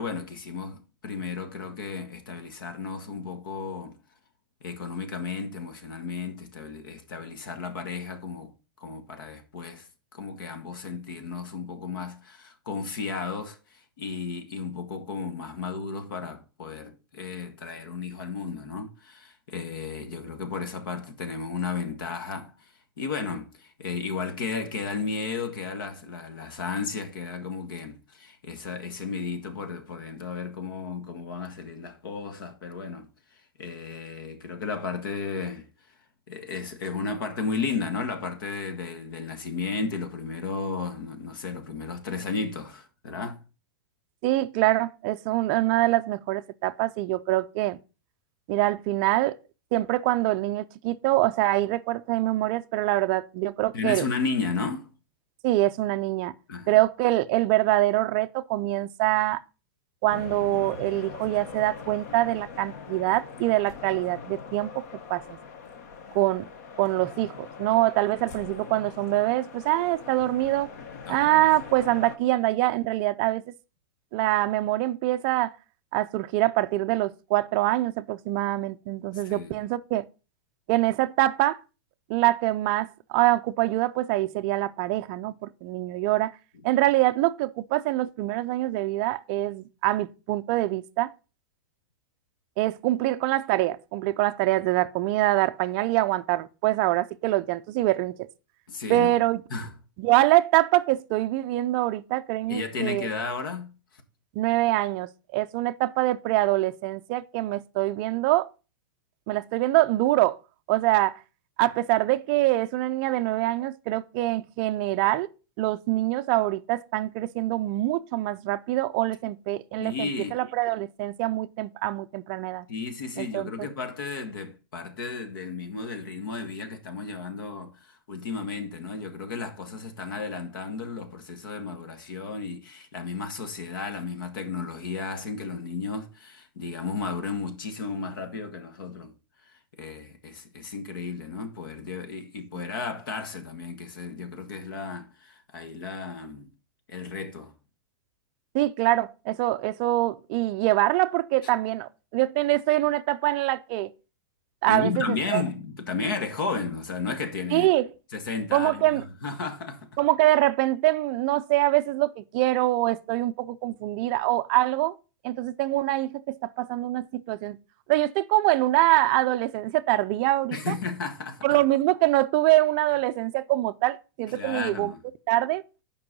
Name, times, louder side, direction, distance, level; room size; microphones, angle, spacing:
voice 1, 0.0-4.0 4.6-9.9 10.1-33.1 33.6-35.7 36.3-43.4 53.7-54.9 56.5-56.8 71.0-71.4 79.1-79.5 98.7-99.1 99.5-99.7 102.5-103.7 119.8-120.4 122.7-139.1 139.4-146.5 146.9-147.5 154.7-157.7 158.1-159.9 170.5-171.4 174.3-175.0, left 4 dB, 70° left, 1.6 m, -33 dB
voice 2, 44.2-47.8 48.5-49.4 49.7-54.0 55.4-56.3 56.7-59.4 60.0-64.8 65.1-65.4 66.1-66.5 66.8-67.3 67.6-70.7 71.1-73.4 74.1-75.5 75.9-80.0 80.7-81.6 82.1-86.3 86.6-91.1 92.6-98.1 98.9-99.4 100.0-103.1 104.3-108.5 109.3-110.4 110.7-111.2 111.6-115.3 115.6-122.7 123.2-123.7 142.5-142.6 148.5-153.9 154.6-155.4 157.5-157.9 158.5-159.0 160.0-164.9 165.2-167.6 167.9-170.7 171.4-174.9 175.3-175.6, right 17 dB, 25° right, 0.4 m, -24 dB
sound 1, 60.1-72.2, left 5 dB, 45° left, 0.9 m, -42 dB
7.7 x 5.3 x 5.3 m
supercardioid pair, 170°, 12 cm